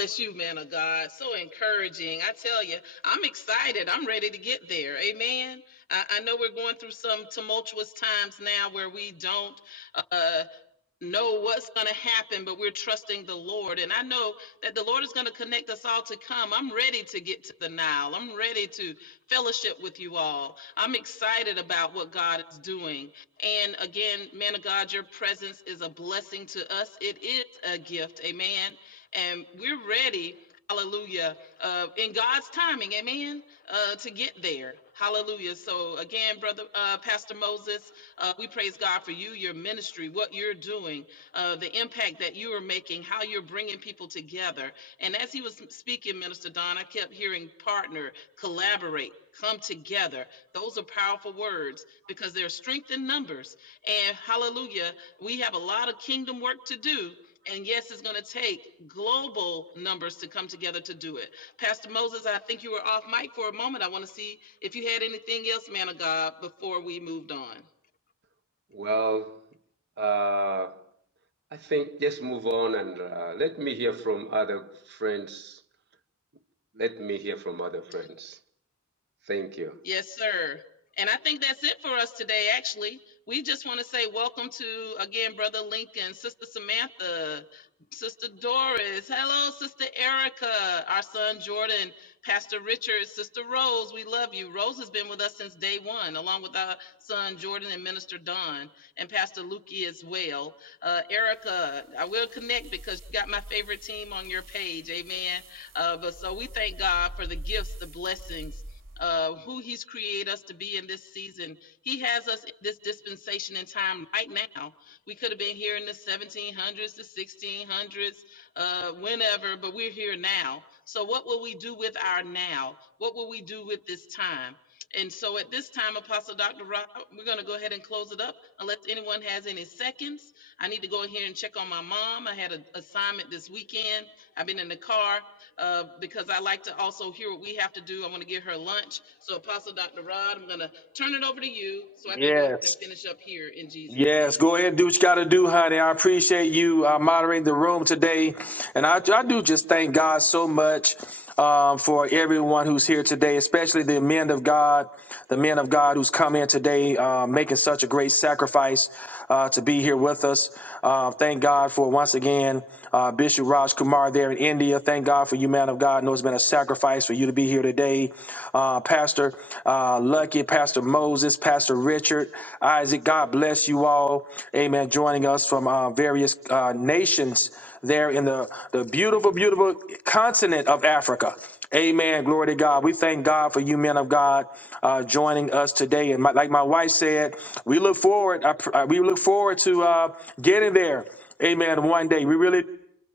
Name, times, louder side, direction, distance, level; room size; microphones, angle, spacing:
voice 1, 0.0-10.6 11.0-30.3 30.7-51.8 52.2-57.2 57.4-67.6 79.8-80.6 81.0-83.0 83.3-87.7 87.9-108.5 109.0-120.6 120.9-122.7 123.0-124.5 124.9-144.4, left 6 dB, 45° left, 1.2 m, -30 dB
voice 2, 68.7-69.4 70.0-70.8 71.5-75.6 76.7-78.4 79.3-79.8, right 2 dB, 55° right, 1.3 m, -29 dB
sound 1, 101.2-109.1, right 1 dB, 70° right, 6.1 m, -42 dB
voice 3, 142.2-142.7 143.9-162.6 162.9-191.0 191.4-192.6, left 1 dB, 10° left, 1.0 m, -22 dB
29.5 x 26.5 x 7.4 m
head